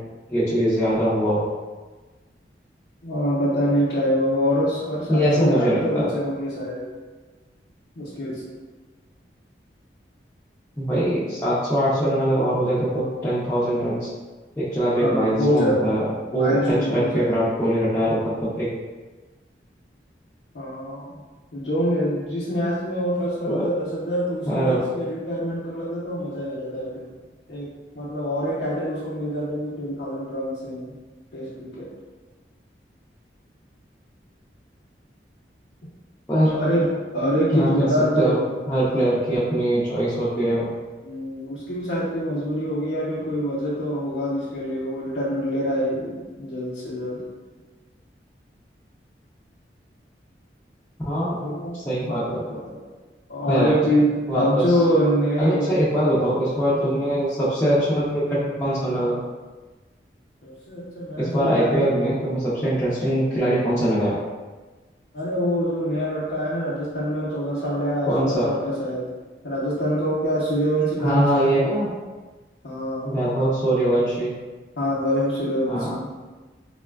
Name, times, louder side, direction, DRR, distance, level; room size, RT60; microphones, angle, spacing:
voice 1, 0.3-1.5 5.1-6.1 10.8-14.1 14.6-16.6 16.9-18.7 23.5-23.7 24.5-24.8 36.3-36.5 37.5-37.9 38.2-38.4 38.7-40.7 51.1-51.4 51.7-52.4 53.5-53.7 54.3-54.7 55.4-59.2 61.2-64.2 68.1-68.5 71.0-71.9 73.0-74.4 75.7-76.0, right 1 dB, 15° left, -12 dB, 0.5 m, -22 dB
voice 2, 3.0-6.9 8.0-8.4 12.4-12.7 15.0-15.9 16.4-17.3 20.5-21.2 21.5-27.1 27.5-31.0 31.3-31.9 36.5-38.5 38.9-39.1 41.0-47.3 51.4-51.8 52.2-52.8 53.3-55.7 60.4-61.9 65.1-69.1 69.4-71.5 72.6-73.2 74.8-76.1, equal, 70° left, -8 dB, 0.6 m, -25 dB
4.0 x 2.2 x 2.2 m, 1.3 s
head